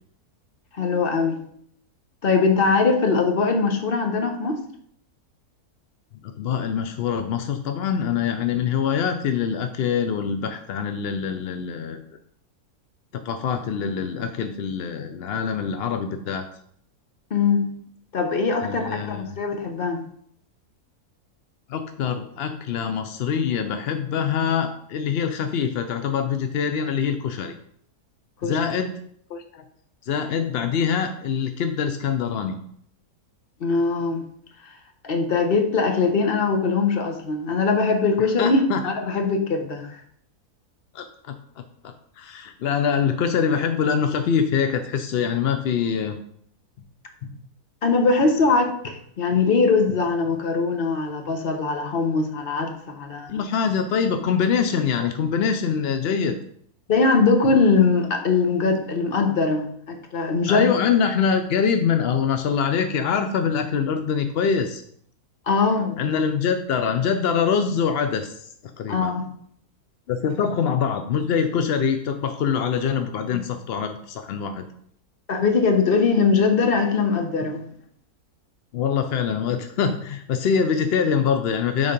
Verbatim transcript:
حلو قوي. طيب انت عارف الاطباق المشهورة عندنا في مصر؟ الأطباق المشهورة بمصر طبعا، أنا يعني من هواياتي للأكل والبحث عن ال- ال- ال- ال- ثقافات ال- ال- الأكل في العالم العربي بالذات. امم طب ايه اكتر اكلة ال- مصرية بتحبها؟ أكثر أكلة مصرية بحبها اللي هي الخفيفة تعتبر فيجيتيريان، اللي هي الكشري. كشري. زائد زائد بعديها الكبدة الإسكندراني. اه، انت جيت لاكلتين انا ما باكلهمش اصلا. انا لا بحب الكشري ولا بحب الكبدة. لا، أنا الكشري بحبه لأنه خفيف هيك تحسه، يعني ما في. انا بحسه عك، يعني ليه رز على مكرونة على بصل على حمص على عدس على... والله حاجة طيبة، كومبينيشن يعني كومبينيشن جيد. زي عندكم الم- المجد... المقدرة أكلة ايوه، المجدرة. عندنا احنا قريب من الله ما شاء الله عليك، عارفه بالاكل الاردني كويس. اه. عندنا المجدره، مجدره رز وعدس تقريبا، اه. بس ينطبخوا مع بعض، مش زي الكشري تطبخ كله على جنب وبعدين تصفطوا على صحن واحد. صاحبتي كانت بتقولي المجدرة أكلة مقدرة. والله فعلا بس هي فيجيتيريان برضه، يعني ما فيهاش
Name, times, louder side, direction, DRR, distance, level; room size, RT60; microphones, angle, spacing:
voice 1, 0.8-1.4 2.2-4.6 17.3-17.6 18.1-20.0 28.4-28.7 33.6-34.2 34.6-34.7 35.0-40.0 47.8-53.4 56.9-60.7 65.5-66.2 68.9-69.2 73.3-73.4 75.3-77.6, left 4 dB, 40° left, 5 dB, 1.0 m, -21 dB
voice 2, 6.2-12.0 13.1-16.5 18.6-19.4 21.7-27.5 28.4-28.9 29.3-29.6 30.0-32.6 38.4-38.8 40.9-46.2 53.3-56.4 60.5-64.8 66.0-69.1 70.1-74.7 78.7-81.9, left 7 dB, 70° left, 8 dB, 0.5 m, -24 dB
7.2 x 3.9 x 5.2 m, 0.65 s
omnidirectional pair, 1.6 m